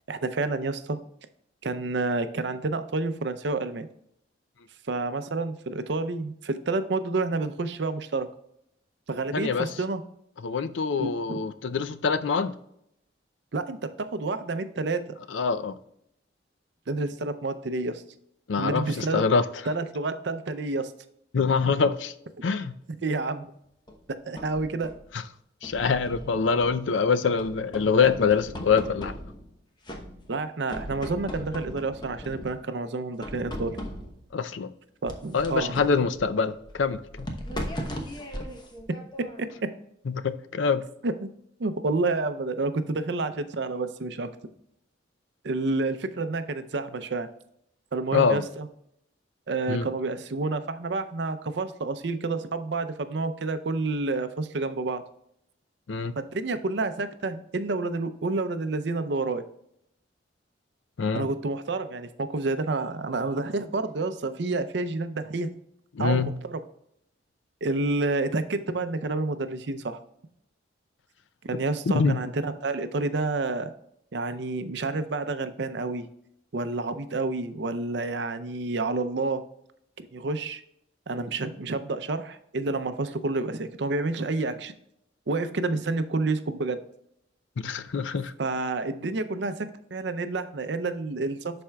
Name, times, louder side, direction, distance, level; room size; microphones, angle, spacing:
voice 1, 0.1-1.0 1.6-3.9 4.9-8.3 9.1-10.0 11.0-11.4 13.5-15.1 16.9-18.0 18.6-19.2 19.7-20.9 23.0-23.5 24.3-24.9 30.3-33.8 35.0-35.8 39.4-39.5 41.0-41.3 41.6-44.3 45.4-47.3 47.9-48.7 49.5-55.0 56.2-59.5 61.1-65.5 66.0-66.6 67.6-70.0 71.4-73.7 74.1-76.1 76.5-79.4 80.1-80.6 81.1-84.7 85.3-86.8 88.4-91.6, right 3 dB, 65° right, 0.6 m, -29 dB
voice 2, 9.3-9.7 10.4-12.5 15.3-15.8 18.5-19.4 21.3-22.1 22.4-22.7 25.6-29.2 34.3-34.7 35.3-37.3 40.1-40.8 48.1-48.4 49.7-49.9 55.9-56.2 61.0-61.3 65.9-66.4 71.9-72.2 87.6-88.3, left 5 dB, 85° left, 0.5 m, -25 dB
sound 1, 23.9-25.1 25.6-27.0 27.4-29.5 29.9-30.4 30.7-32.7 33.2-34.3 35.1-39.6, equal, 25° left, 0.9 m, -38 dB
11.0 x 4.3 x 2.3 m
head